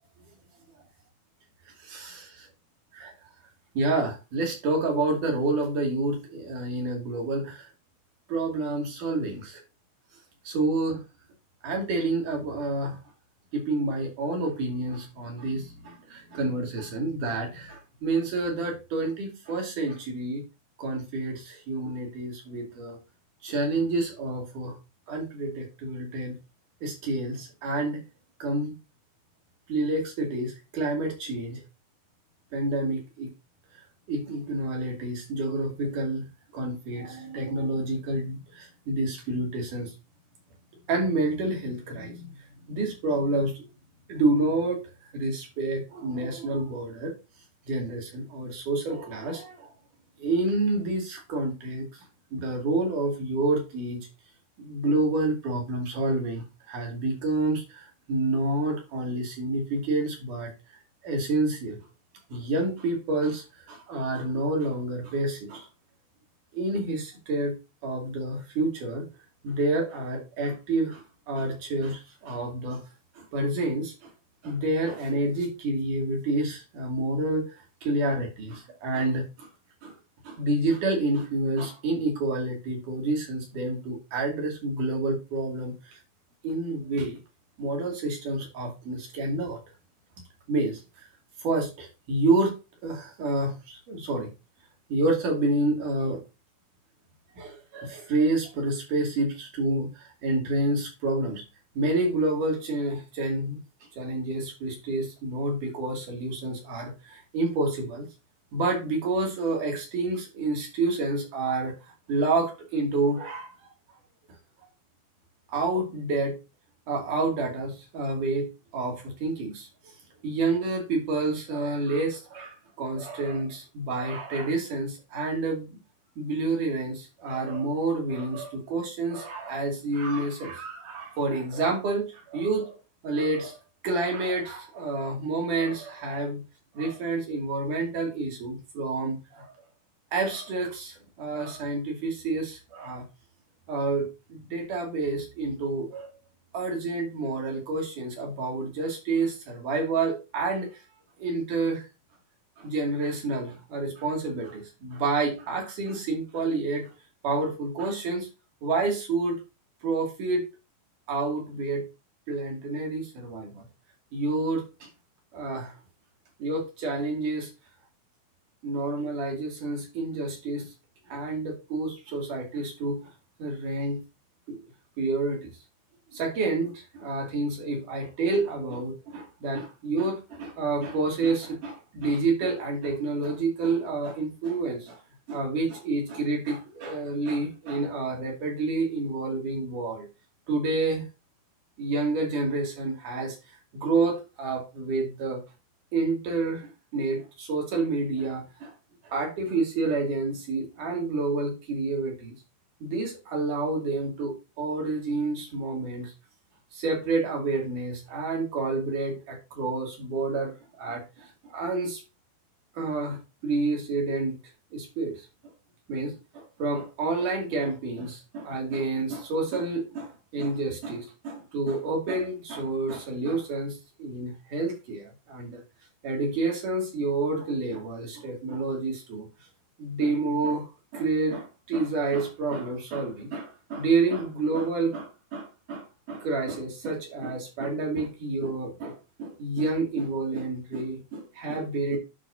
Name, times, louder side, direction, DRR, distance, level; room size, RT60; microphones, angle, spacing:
voice 1, 1.8-2.3 3.0-3.1 3.8-7.7 8.3-9.6 10.5-11.0 11.6-13.0 13.5-20.4 20.8-23.0 23.4-24.8 25.1-26.3 26.8-28.0 28.4-28.8 29.7-31.6 32.5-33.3 34.1-36.3 36.5-39.9 40.9-42.3 42.7-43.7 44.1-44.8 45.1-47.1 47.7-49.7 50.2-52.0 52.3-54.1 54.6-60.5 61.0-61.8 62.3-65.7 66.5-67.6 67.8-69.1 69.4-72.8 73.2-74.1 74.4-77.6 77.8-79.5 79.8-80.0 80.2-86.0 86.4-87.2 87.6-89.6 90.5-90.8 91.4-92.6 92.8-94.3 94.9-96.2 97.4-101.4 101.8-103.6 104.0-108.1 108.5-113.7 115.5-116.4 116.9-119.9 120.2-125.8 126.2-132.8 133.0-133.6 133.8-136.5 136.7-139.5 140.1-143.0 143.7-146.1 146.5-150.8 151.2-151.9 152.6-156.9 157.2-158.3 158.6-159.4 159.8-160.5 161.1-161.9 162.3-163.7 164.1-164.9 165.3-165.7 166.4-167.5 168.6-170.7 171.1-173.1 173.4-174.0 174.5-174.6 175.0-175.5 176.1-185.0 185.3-190.1 190.5-191.1 191.8-195.4 195.9-198.7 199.0-202.4 202.8-206.1 206.7-212.0 212.7-214.4 214.7-215.3 215.9-225.6 226.0-229.3 229.8-242.0, right 2 dB, 85° right, 1 dB, 4.1 m, -29 dB
11.5 x 5.2 x 2.7 m, 0.27 s
omnidirectional pair, 3.5 m